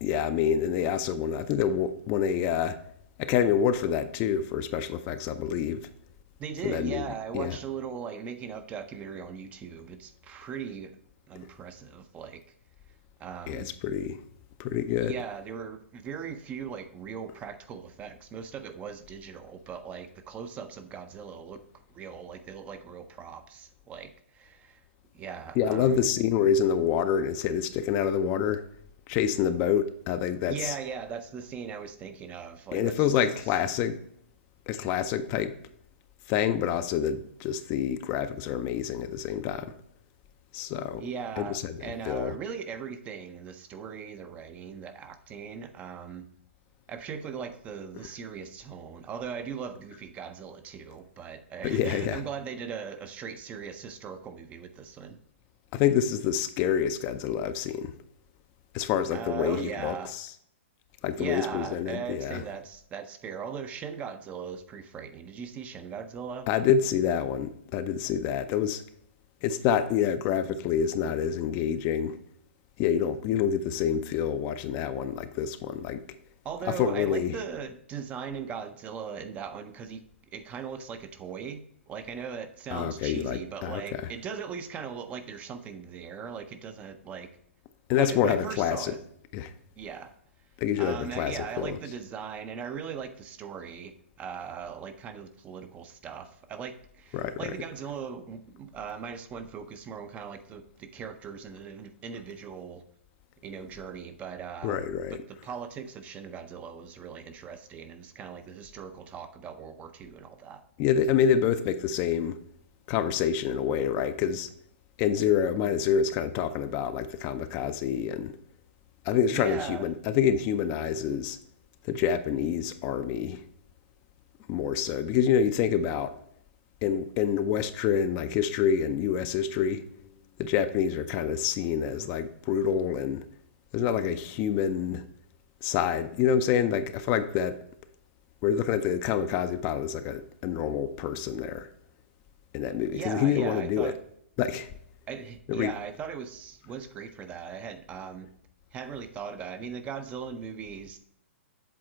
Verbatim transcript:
Yeah, I mean, and they also won, I think they won a uh, Academy Award for that too, for special effects, I believe. They For did, that movie. yeah. I Yeah. watched a little like making of documentary on YouTube. It's pretty impressive. Like, Yeah, um, it's pretty, pretty good. yeah, there were very few like real practical effects. Most of it was digital, but like the close-ups of Godzilla look real. Like they look like real props. Like, yeah, Yeah, I love the um, scene where he's in the water and his head is sticking out of the water, chasing the boat. I think yeah, that's, yeah. That's the scene I was thinking of. Like, and it feels it's like it's classic, a classic type thing, but also the just the graphics are amazing at the same time. So it Yeah, just had and that uh, feel. really everything, the story, the writing, the acting. Um, I particularly like the the serious tone. Although I do love Goofy Godzilla too, but But I, yeah, yeah. I'm glad they did a, a straight serious historical movie with this one. I think this is the scariest Godzilla I've seen, as far as like the way Oh he yeah, looks, like the way he's yeah. presented. I'd say Yeah, that's that's fair. Although Shin Godzilla is pretty frightening. Did you see Shin Godzilla? I did see that one. I did see that. That was. It's not. Yeah, graphically, it's not as engaging. Yeah, you don't. You don't get the same feel watching that one like this one. Like I Although felt I like really. the design in Godzilla in that one because he it kind of looks like a toy. Like I know that Oh, sounds okay, you cheesy, like. but like Okay, it does at least kind of look like there's something there. Like it doesn't like and when that's it, more when I how the first saw classic. it. Yeah, Yeah. that gives you like the Um, and classic yeah, I like the feelings. design and I really like the story. Uh, like kind of the political stuff. I like Right, like the right. Godzilla uh, minus one focus more on kind of like the the characters and the individual you know, journey. But uh, Right, right. but the politics of Shin Godzilla was really interesting, and it's kind of like the historical talk about World War Two and all that. Yeah, they, I mean, they both make the same conversation in a way, right? Because in Zero, Minus Zero is kind of talking about like the kamikaze, and I think it's trying to Yeah, human. I think it humanizes the Japanese army more so because you know you think about in in Western like history and U S history, the Japanese are kind of seen as like brutal and there's not like a human side. You know what I'm saying? Like I feel like that we're looking at the kamikaze pilot as like a, a normal person there in that movie because he yeah, didn't yeah. want I to do thought it. Like I nobody. yeah, I thought it was was great for that. I had um hadn't really thought about it. I mean, the Godzilla movies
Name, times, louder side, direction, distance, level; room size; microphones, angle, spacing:
voice 1, 0.0-2.8 3.2-5.8 6.6-7.0 7.3-7.6 13.5-14.2 14.6-15.2 25.6-28.6 29.1-30.8 32.7-34.0 34.7-35.5 36.3-39.7 40.5-41.1 41.4-42.3 51.6-52.2 55.7-57.9 58.7-60.3 61.0-62.4 66.5-68.8 69.4-72.2 72.8-76.0 76.8-77.4 82.7-84.0 87.9-88.9 89.3-89.5 90.6-91.8 97.1-97.5 104.6-105.2 110.8-112.4 112.9-114.5 115.0-118.3 119.1-121.4 121.8-123.4 124.5-126.1 126.8-129.8 130.4-133.2 133.7-135.0 135.6-137.6 138.4-141.7 142.5-143.9 144.4-144.7 145.5-145.7, left 8 dB, 30° left, 0.4 m, -27 dB
voice 2, 6.4-11.0 11.3-12.4 13.2-13.7 15.0-21.6 21.9-24.8 25.1-26.0 30.5-33.2 33.5-33.6 41.0-46.3 46.9-55.2 59.1-60.2 61.2-66.5 76.4-80.0 80.3-87.3 88.0-89.0 89.8-90.1 90.8-102.8 103.4-104.8 105.1-110.6 119.3-119.9 142.9-143.9 145.1-148.3 148.7-151.0, right 7 dB, 20° right, 0.5 m, -39 dB
7.7 x 3.5 x 4.3 m
hypercardioid pair, 130°, 7 cm